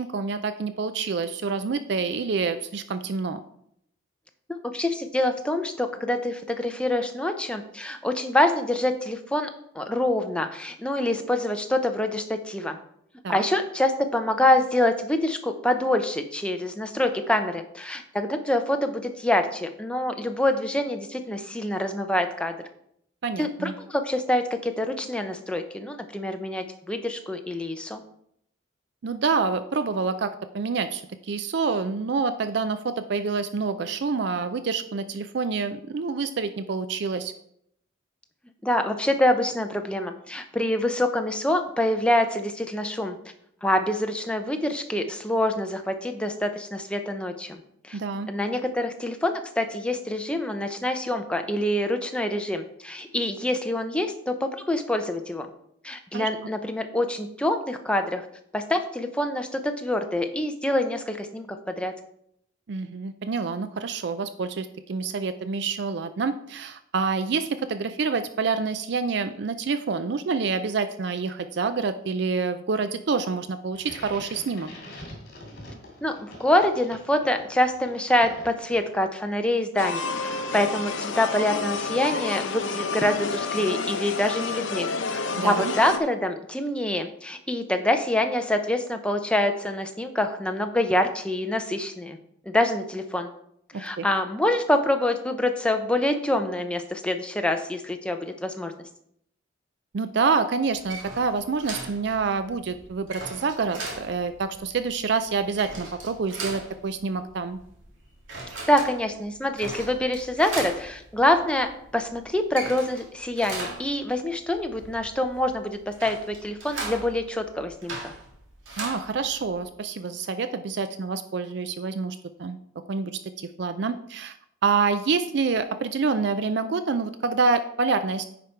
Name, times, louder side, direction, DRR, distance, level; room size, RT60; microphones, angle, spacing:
voice 1, 0.0-3.4 13.2-13.4 23.2-23.7 29.0-37.3 47.9-48.3 56.1-56.3 62.7-74.7 85.4-85.7 93.7-94.1 99.9-107.6 118.8-122.6 122.9-124.4 124.6-128.2, right 4 dB, 60° right, 11 dB, 0.4 m, -27 dB
voice 2, 4.7-9.5 9.7-12.8 13.3-22.5 23.4-28.0 38.6-43.2 43.6-48.0 48.3-55.5 55.8-58.3 58.5-61.9 76.0-92.2 92.5-93.3 93.7-98.7 108.7-118.1, left 1 dB, 5° left, 6 dB, 0.7 m, -26 dB
sound 1, 73.7-79.2, left 1 dB, 50° left, 2.5 m, -44 dB
sound 2, 79.8-86.0, left 4 dB, 70° left, 0.7 m, -30 dB
sound 3, 100.7-119.6, right 2 dB, 75° right, 2.1 m, -39 dB
9.6 x 5.1 x 4.5 m, 0.71 s
head